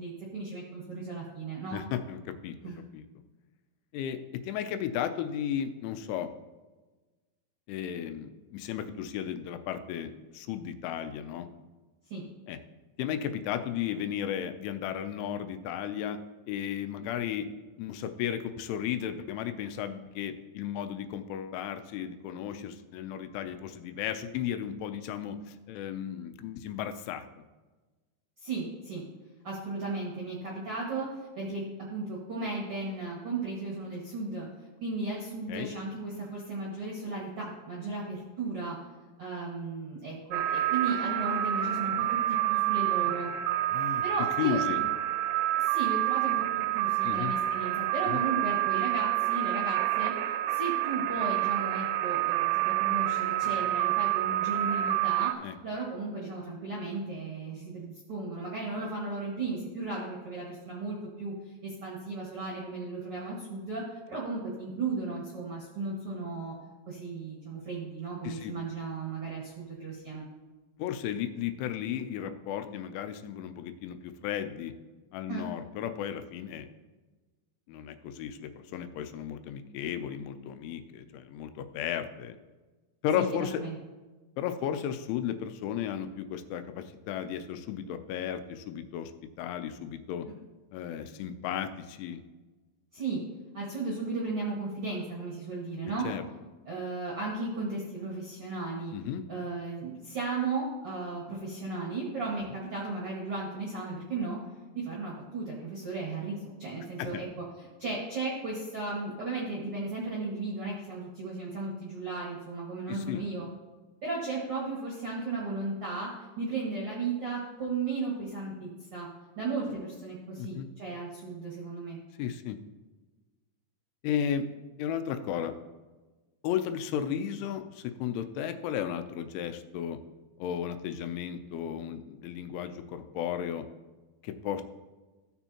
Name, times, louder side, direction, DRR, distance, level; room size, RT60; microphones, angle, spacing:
voice 1, 0.0-1.8 2.6-2.8 12.1-12.2 28.4-29.0 29.4-31.6 31.9-34.5 34.8-38.8 39.2-43.3 44.0-44.8 45.6-46.4 46.7-50.1 50.5-55.3 55.6-61.3 61.6-63.8 64.1-66.5 66.8-70.3 75.3-75.4 83.2-83.8 92.9-93.2 93.5-96.1 96.6-98.9 99.3-104.4 104.7-107.4 107.8-113.5 114.0-116.1 116.4-119.1 119.3-122.0, right 3 dB, 55° right, -5 dB, 1.5 m, -35 dB
voice 2, 1.7-3.0 3.9-6.3 7.7-11.5 12.5-12.6 13.0-16.2 16.5-17.5 17.8-27.4 35.5-35.7 43.7-44.1 44.4-44.8 47.0-47.3 48.1-48.2 55.4-55.5 68.2-68.6 70.8-74.7 75.1-76.7 77.7-82.4 83.0-83.6 84.4-89.1 89.4-90.3 90.7-92.2 96.0-96.2 98.9-99.2 107.0-107.2 112.9-113.2 120.4-120.7 122.2-122.6 124.0-124.5 124.8-125.5 126.4-130.0 130.4-133.7 134.2-134.6, left 9 dB, 85° left, 9 dB, 3.0 m, -34 dB
sound 1, 40.3-55.3, right 14 dB, 85° right, 2.6 m, -28 dB
15.5 x 6.9 x 2.9 m, 1.2 s
omnidirectional pair, 5.5 m